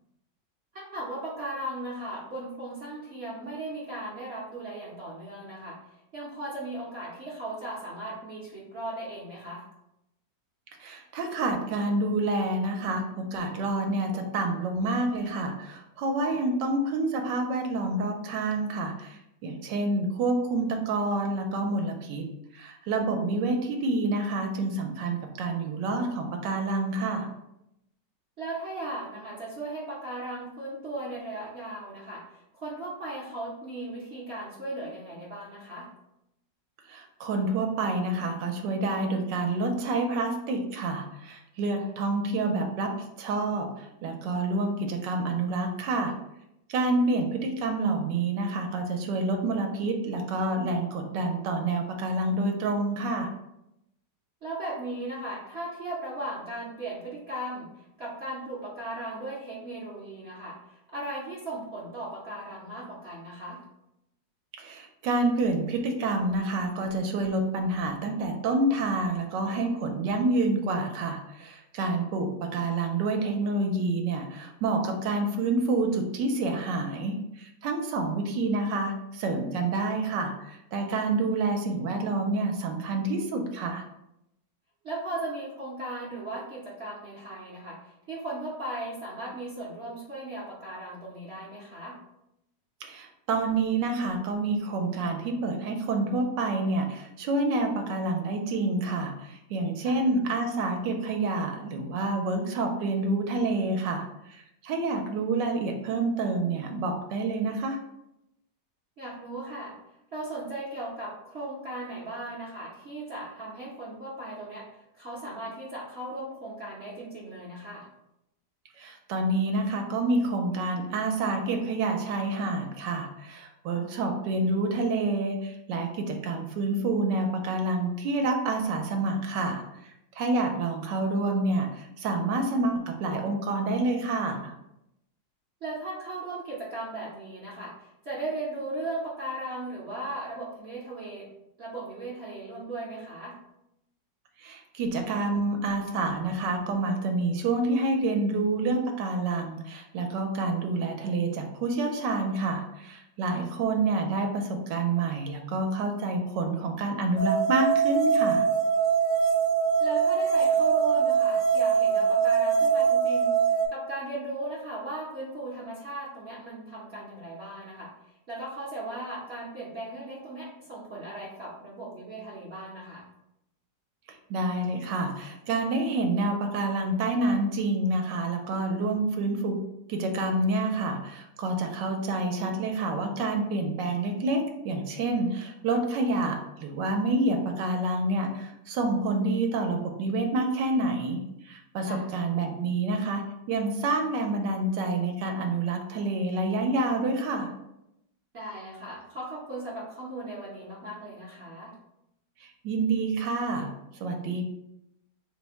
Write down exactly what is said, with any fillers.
ถ้าหากว่าปะการังนะคะบนโครงสร้างเทียมไม่ได้มีการได้รับดูแลอย่างต่อเนื่องนะคะยังพอจะมีโอกาสที่เขาจะสามารถมีชีวิตรอดได้เองไหมคะถ้าขาดการดูแลนะคะโอกาสรอดเนี่ยจะต่ำลงมากเลยค่ะเพราะว่ายังต้องพึ่งสภาพแวดล้อมรอบข้างค่ะอย่างเช่นควบคุมตะกอนแล้วก็มลพิษระบบนิเวศที่ดีนะคะจึงสำคัญกับการอยู่รอดของปะการังค่ะ แล้วถ้าอยากนะคะจะช่วยให้ปะการังฟื้นตัวในระยะยาวนะคะคนทั่วไปเขามีวิธีการช่วยเหลือยังไงได้บ้างนะคะคนทั่วไปนะคะก็ช่วยได้โดยการลดใช้พลาสติกค่ะเลือกท่องเที่ยวแบบรับผิดชอบแล้วก็ร่วมกิจกรรมอนุรักษ์ค่ะการเปลี่ยนพฤติกรรมเหล่านี้นะคะก็จะช่วยลดมลพิษแล้วก็แรงกดดันต่อแนวปะการังโดยตรงค่ะ แล้วแบบนี้นะคะถ้าเทียบระหว่างการเปลี่ยนพฤติกรรมกับการปลูกปะการังด้วยเทคโนโลยีนะคะอะไรที่ส่งผลต่อปะการังมากกว่ากันนะคะการเปลี่ยนพฤติกรรมนะคะก็จะช่วยลดปัญหาตั้งแต่ต้นทางแล้วก็ให้ผลยั่งยืนกว่าค่ะการปลูกปะการังด้วยเทคโนโลยีเนี่ยเหมาะกับการฟื้นฟูจุดที่เสียหายทั้งสองวิธีนะคะเสริมกันได้ค่ะแต่การดูแลสิ่งแวดล้อมเนี่ยสำคัญที่สุดค่ะ แล้วพอจะมีโครงการหรือว่ากิจกรรมในไทยนะคะที่คนทั่วไปสามารถมีส่วนร่วมช่วยแนวปะการังตรงนี้ได้ไหมคะตอนนี้นะคะก็มีโครงการที่เปิดให้คนทั่วไปเนี่ยช่วยแนวปะการังได้จริงค่ะอย่างเช่นค่ะอาสาเก็บขยะหรือว่าเวิร์กช็อปเรียนรู้ทะเลค่ะถ้าอยากรู้รายละเอียดเพิ่มเติมเนี่ยบอกได้เลยนะคะ อยากรู้ค่ะเราสนใจเกี่ยวกับโครงการไหนบ้างนะคะที่จะทำให้คนทั่วไปตรงเนี้ยเขาสามารถที่จะเข้าร่วมโครงการได้จริงๆเลยนะคะตอนนี้นะคะก็มีโครงการอาสาเก็บขยะชายหาดค่ะเวิร์กช็อปเรียนรู้ทะเลและกิจกรรมฟื้นฟูแนวปะการังที่รับอาสาสมัครค่ะถ้าอยากลองเข้าร่วมเนี่ยสามารถสมัครกับหลายองค์กรได้เลยค่ะ แล้วถ้าเข้าร่วมกิจกรรมแบบนี้นะคะจะได้เรียนรู้เรื่องปะการังหรือว่าระบบนิเวศทะเลระบบนิเวศทะเลร่วมด้วยไหมคะกิจกรรมอาสานะคะก็มักจะมีช่วงที่ให้เรียนรู้เรื่องปะการังแล้วก็การดูแลทะเลจากผู้เชี่ยวชาญค่ะหลายคนเนี่ยได้ประสบการณ์ใหม่แล้วก็เข้าใจผลของการอนุรักษ์มากขึ้นค่ะ แล้วถ้าได้ไปเข้าร่วมนะคะอยากเห็นแนวปะการังขึ้นมาจริงๆกับการเรียนรู้นะคะว่าฟื้นฟูธรรมชาติตรงเนี้ยมันทำกันอย่างไรบ้างนะคะแล้วก็เข้าใจว่าการเปลี่ยนแปลงเล็กๆตรงเนี้ยส่งผลอะไรกับระบบนิเวศทะเลบ้างนะคะได้เลยค่ะ การได้เห็นแนวปะการังใต้น้ำจริงนะคะแล้วก็ร่วมฟื้นฟูกิจกรรมเนี่ยค่ะก็จะเข้าใจชัดเลยค่ะว่าการเปลี่ยนแปลงเล็กๆอย่างเช่นลดขยะหรือว่าไม่เหยียบปะการังเนี่ยส่งผลดีต่อระบบนิเวศมากแค่ไหนประสบค่ะการณ์แบบนี้นะคะยังสร้างแรงบันดาลใจในการอนุรักษ์ทะเลระยะยาวด้วยค่ะได้เลยค่ะขอขอบคุณสำหรับข้อมูลในวันนี้มากๆเลยนะคะยินดีค่ะสวัสดี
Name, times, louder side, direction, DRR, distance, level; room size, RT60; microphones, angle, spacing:
voice 1, 0.7-5.8 6.1-9.6 16.2-16.4 28.4-35.9 41.8-41.9 54.4-63.6 84.8-92.0 99.8-100.0 109.0-109.8 110.1-117.9 135.6-141.3 141.6-143.4 153.3-153.4 159.8-163.4 163.7-167.9 168.3-173.0 191.9-192.0 198.3-201.7, right 1 dB, 55° right, -6 dB, 0.7 m, -37 dB
voice 2, 10.8-22.3 22.5-27.3 36.9-46.1 46.7-53.3 64.6-83.8 92.8-107.8 118.8-134.5 144.4-158.4 174.1-179.6 179.9-197.5 202.4-203.7 203.9-204.4, right 2 dB, 80° right, 3 dB, 1.2 m, -28 dB
sound 1, 157.2-163.7, right 7 dB, 70° left, 1.1 m, -23 dB
4.1 x 2.1 x 4.5 m, 0.83 s
omnidirectional pair, 2.0 m